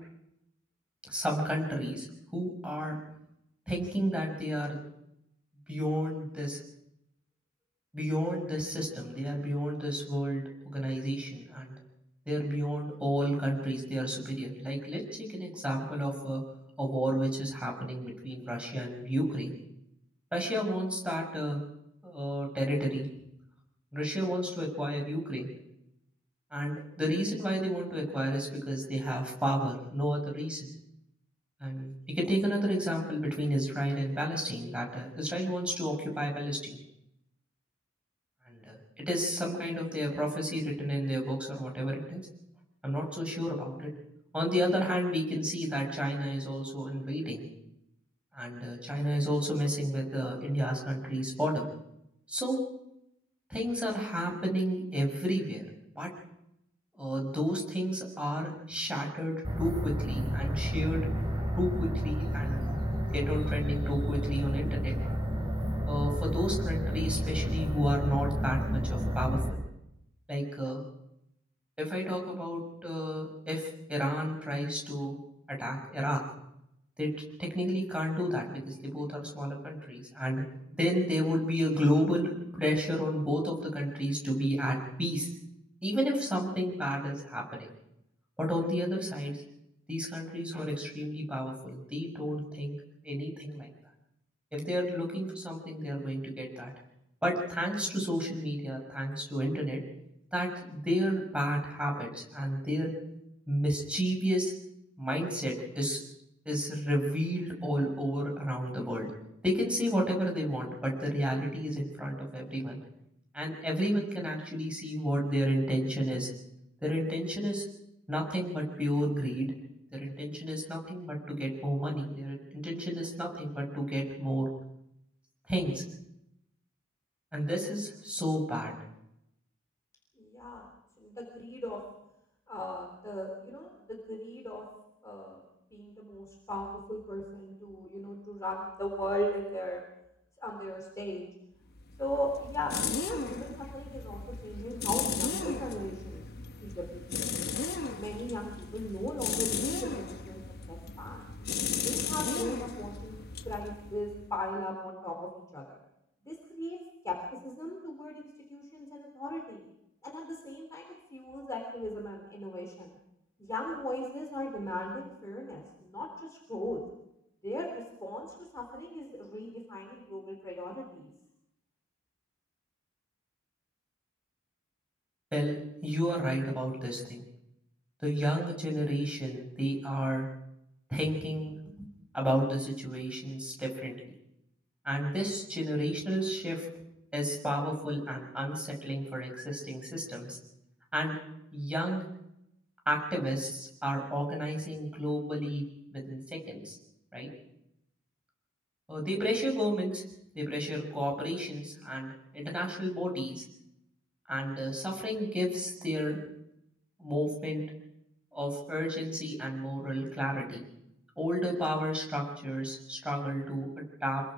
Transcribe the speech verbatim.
some countries who are thinking that they are beyond this beyond this system, they are beyond this world organization, and they are beyond all countries, they are superior. Like, let's take an example of a, a war which is happening between Russia and Ukraine. Russia wants that uh, uh, territory. Russia wants to acquire Ukraine, and the reason why they want to acquire is because they have power, no other reason. And we can take another example between Israel and Palestine, that uh, Israel wants to occupy Palestine, and uh, it is some kind of their prophecy written in their books or whatever it is. I'm not so sure about it. On the other hand, we can see that China is also invading, and uh, China is also messing with uh, India's country's border. So things are happening everywhere, but uh, those things are shattered too quickly and shared too quickly and get on trending too quickly on internet, uh, for those countries especially who are not that much of powerful. Like, uh, if I talk about, uh, if Iran tries to attack Iraq, they t- technically can't do that because they both are smaller countries, and then there would be a global pressure on both of the countries to be at peace, even if something bad is happening. But on the other side, these countries who are extremely powerful, they don't think anything like that. If they are looking for something, they are going to get that. But thanks to social media, thanks to internet, that their bad habits and their mischievous mindset is is revealed all over around the world. They can say whatever they want, but the reality is in front of everyone, and everyone can actually see what their intention is. Their intention is nothing but pure greed. Their intention is nothing but to get more money. Their intention is nothing but to get more things. And this is so bad. Yeah, this is the greed of uh, the you know the greed of uh, being the most powerful person to you know to run the world in their on their stage. So yeah, another suffering is also changing how younger generations see the future. Many young people no longer need the traditional success path. They have grown up watching crises pile up on top of each other. This creates skepticism toward institutions and authority, and at the same time, it fuels activism and innovation. Young voices are demanding fairness, not just growth. Their response to suffering is redefining global priorities. Well, you are right about this thing. The young generation, they are thinking about the situations differently. And this generational shift is powerful and unsettling for existing systems. And young activists are organizing globally within seconds, right? Uh, they pressure governments, they pressure corporations and international bodies, and uh, suffering gives their movement of urgency and moral clarity. Older power structures struggle to adapt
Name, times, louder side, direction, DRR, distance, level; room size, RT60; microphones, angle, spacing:
voice 1, 1.1-2.1 2.3-3.0 3.7-4.8 5.7-6.6 7.9-11.7 12.3-16.4 16.8-19.5 20.3-21.6 22.0-23.1 23.9-25.5 26.5-30.7 31.6-36.8 38.5-42.2 42.8-43.9 44.3-47.4 48.3-51.6 52.3-52.6 53.5-55.6 55.9-56.1 57.0-61.1 61.5-62.7 63.1-64.9 65.9-69.6 70.3-70.8 71.8-75.2 75.5-76.2 77.0-77.1 77.4-80.4 80.7-85.3 85.8-87.7 88.4-89.4 89.9-92.7 93.0-93.7 94.5-96.7 97.2-99.8 100.3-102.9 103.5-104.5 105.0-106.0 106.4-109.1 109.4-112.8 113.3-116.3 116.8-117.6 118.1-119.5 119.9-124.5 125.5-125.8 127.3-128.7 175.3-177.2 178.0-180.3 180.9-181.9 182.1-184.0 184.8-186.7 187.1-190.4 190.9-191.2 191.5-192.0 192.9-195.6 195.9-196.2 196.5-196.8 197.1-197.3 198.9-200.0 200.3-203.4 204.3-206.2 207.0-207.6 208.3-210.6 211.2-214.2, equal, 5° right, 1 dB, 6.1 m, -32 dB
sound 1, 59.4-69.5, equal, 25° right, 6.6 m, -31 dB
voice 2, 130.2-130.7 131.0-131.8 132.5-134.7 135.0-135.4 135.7-139.8 140.4-141.3 142.0-146.2 146.6-147.3 147.9-150.4 150.7-151.2 151.8-153.2 153.4-155.8 156.3-156.8 157.0-157.2 157.4-159.6 160.0-162.9 163.4-166.8 167.4-171.1, left 1 dB, 15° left, 0 dB, 3.4 m, -38 dB
sound 2, 141.8-154.4, left 5 dB, 50° left, 1.1 m, -36 dB
27.5 x 22.0 x 5.1 m, 0.82 s
head